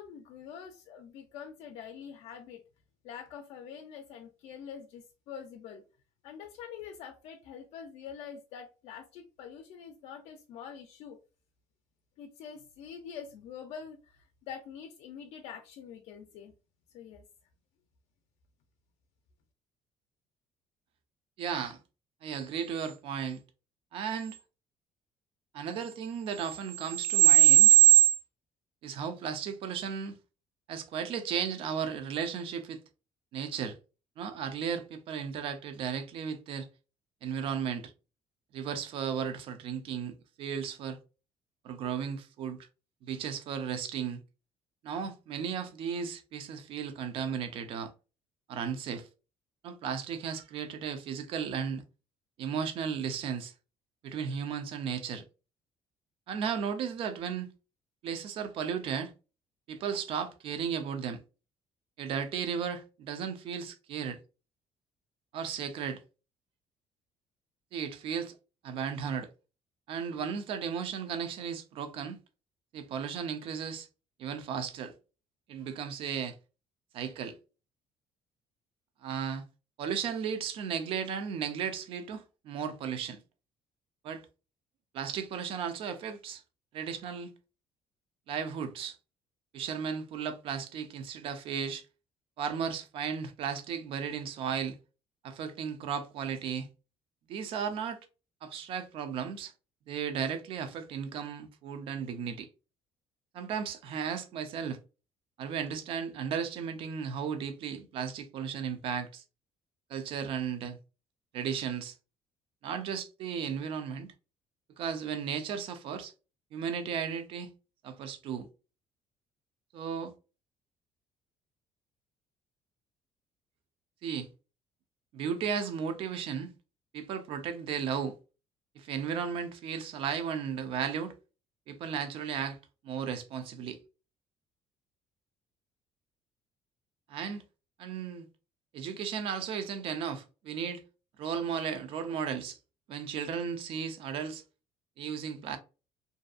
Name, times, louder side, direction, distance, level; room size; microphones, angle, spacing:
voice 1, 0.0-2.6 3.0-5.8 6.2-11.2 12.2-16.5 16.9-17.2, left 7 dB, 80° left, 0.4 m, -45 dB
voice 2, 21.4-21.8 22.2-23.4 23.9-24.4 25.5-27.8 28.8-30.1 30.7-32.8 33.3-33.8 34.2-36.7 37.2-37.9 38.5-41.0 41.6-42.7 43.0-44.2 44.8-47.9 48.5-49.1 49.6-51.8 52.4-53.5 54.0-55.2 56.3-57.5 58.0-59.1 59.7-61.2 62.0-64.2 65.3-66.0 67.7-68.3 68.6-69.3 69.9-72.2 72.7-73.9 74.2-74.9 75.5-76.4 76.9-77.4 79.0-79.4 79.8-83.2 84.0-84.2 84.9-86.4 86.7-87.3 88.3-89.0 89.5-91.9 92.4-94.8 95.2-96.7 97.3-98.0 98.4-99.5 99.9-102.5 103.3-104.8 105.4-109.2 109.9-110.8 111.3-111.9 112.6-114.1 114.8-116.1 116.5-117.5 117.8-118.5 119.7-120.1 124.0-124.3 125.1-126.5 126.9-128.2 128.8-131.1 131.7-132.6 132.8-133.8 137.1-137.4 137.8-138.3 138.7-140.8 141.2-142.6 142.9-144.4 145.0-145.6, right 9 dB, 55° right, 0.4 m, -33 dB
2.6 x 2.3 x 2.4 m
cardioid pair, 150°, 11 cm